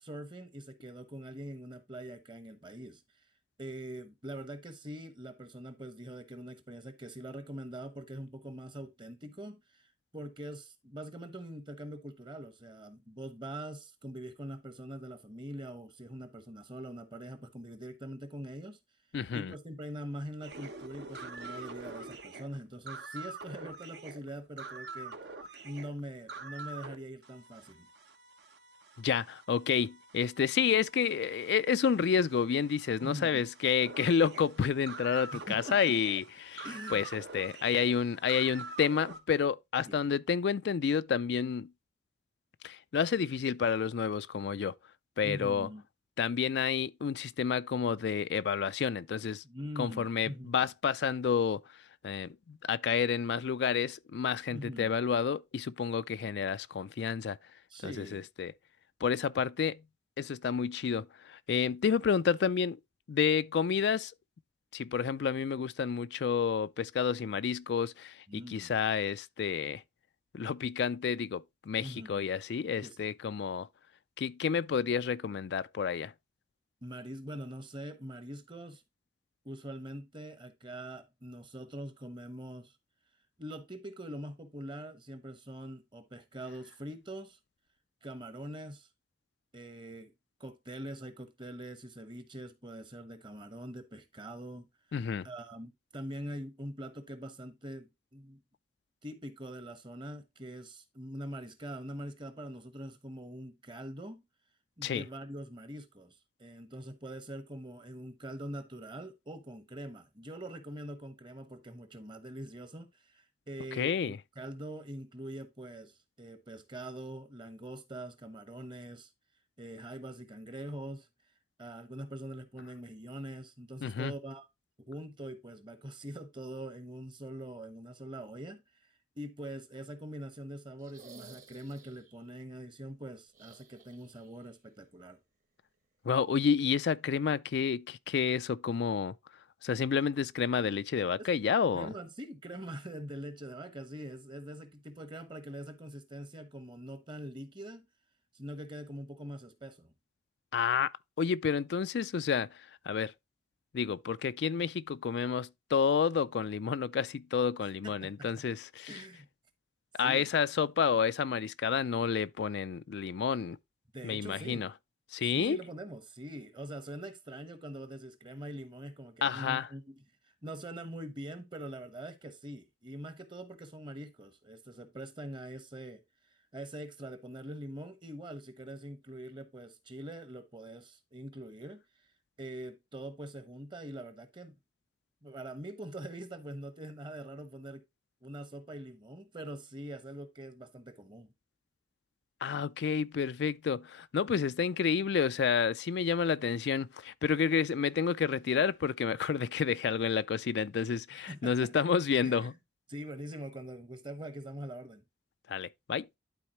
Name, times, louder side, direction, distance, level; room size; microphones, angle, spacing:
voice 1, 0.0-3.0 3.6-18.8 19.3-25.2 25.6-27.9 33.0-33.5 35.3-36.0 36.6-37.1 39.8-40.1 45.2-45.8 49.4-50.5 54.5-54.9 57.7-58.2 68.3-68.7 71.8-72.3 72.8-73.1 76.8-78.8 79.4-82.7 83.4-87.4 88.0-88.9 89.5-90.1 90.4-94.7 95.2-98.4 99.0-104.2 104.8-119.1 119.6-121.1 121.6-124.5 124.9-128.6 129.2-135.2 141.2-141.3 141.7-147.9 148.3-149.9 157.8-158.4 158.9-159.3 160.0-160.3 163.9-164.7 165.2-170.0 170.4-176.0 176.5-181.8 182.4-184.5 185.2-187.8 188.2-191.3 201.1-201.7 202.2-202.5 202.9-205.0, right 1 dB, 25° right, 1.0 m, -43 dB
voice 2, 19.1-19.5 29.0-41.7 42.6-44.7 45.2-45.7 46.2-49.4 49.8-51.6 52.0-57.4 57.8-58.5 59.0-59.8 60.2-62.8 63.1-64.1 64.7-69.8 70.3-73.7 74.2-76.1 94.9-95.3 104.8-105.0 113.8-114.2 123.8-124.1 136.1-139.1 139.6-141.9 150.5-150.9 151.2-152.5 152.9-153.1 153.7-159.0 160.0-163.6 164.0-164.7 165.1-165.6 169.2-169.7 192.4-202.5 205.5-206.1, left 7 dB, 65° left, 0.3 m, -30 dB
sound 1, 20.4-27.0 27.2-39.2, right 3 dB, 65° right, 1.0 m, -46 dB
quiet zombie moans, 130.8-132.2 133.3-134.5 134.8-134.9 136.5-136.6, right 5 dB, 45° right, 1.5 m, -55 dB
11.5 x 4.2 x 2.9 m
head